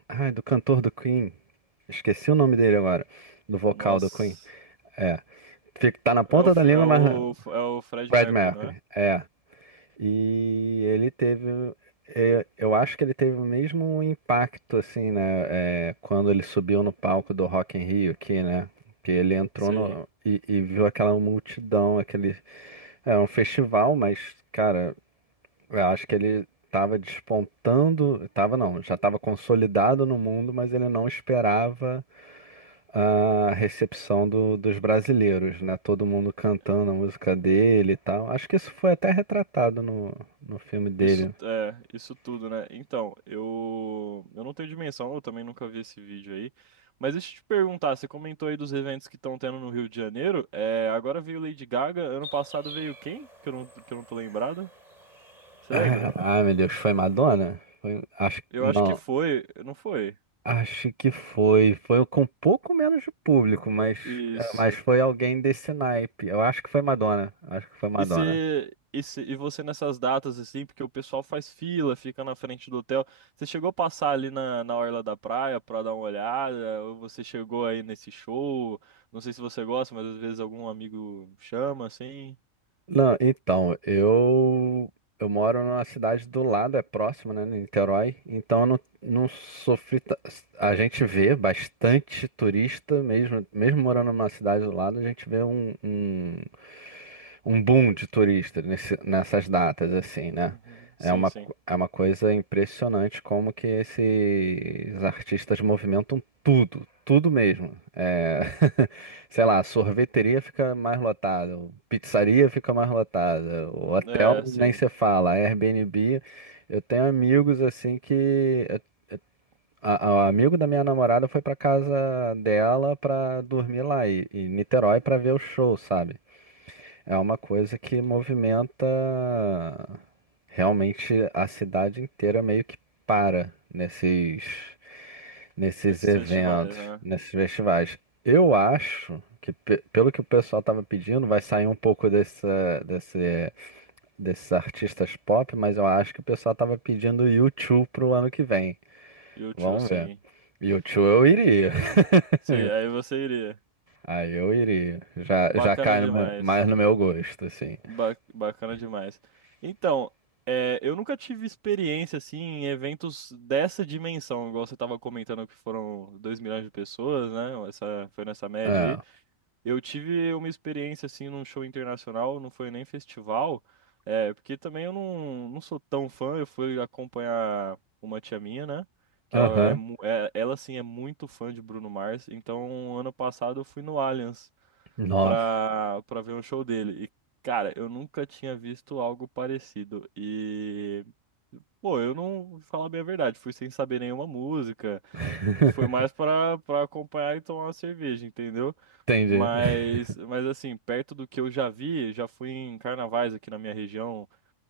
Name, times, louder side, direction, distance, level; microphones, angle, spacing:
voice 1, 0.1-1.3 1.9-4.7 4.9-7.2 8.1-9.2 10.0-11.7 12.1-18.7 19.0-24.9 25.7-26.4 26.7-40.1 40.5-41.3 55.7-59.0 60.5-68.3 82.9-84.9 85.2-101.3 101.7-118.8 119.1-119.2 119.8-126.2 126.7-130.0 130.5-132.6 133.1-138.0 138.3-143.8 144.2-150.1 150.6-152.7 154.1-158.0 168.6-169.0 179.3-179.8 185.0-185.4 195.1-195.8 199.1-199.8, right 4 dB, 45° right, 0.5 m, -24 dB
voice 2, 3.7-4.3 6.3-8.7 19.7-20.0 41.0-46.5 47.0-54.7 55.7-56.1 58.5-60.1 64.0-64.8 68.0-78.8 79.1-82.4 100.7-101.5 114.0-114.8 136.1-137.0 149.4-150.2 152.5-153.6 155.5-156.4 157.9-159.2 159.6-160.1 160.5-169.0 169.6-173.6 174.1-177.8 178.0-178.8 179.3-184.5 185.2-187.1 187.4-191.0 191.8-195.2 195.8-198.7 199.3-204.3, right 7 dB, 80° right, 1.5 m, -31 dB
sound 1, 52.2-57.2, equal, 30° right, 5.4 m, -48 dB
omnidirectional pair, 1.4 m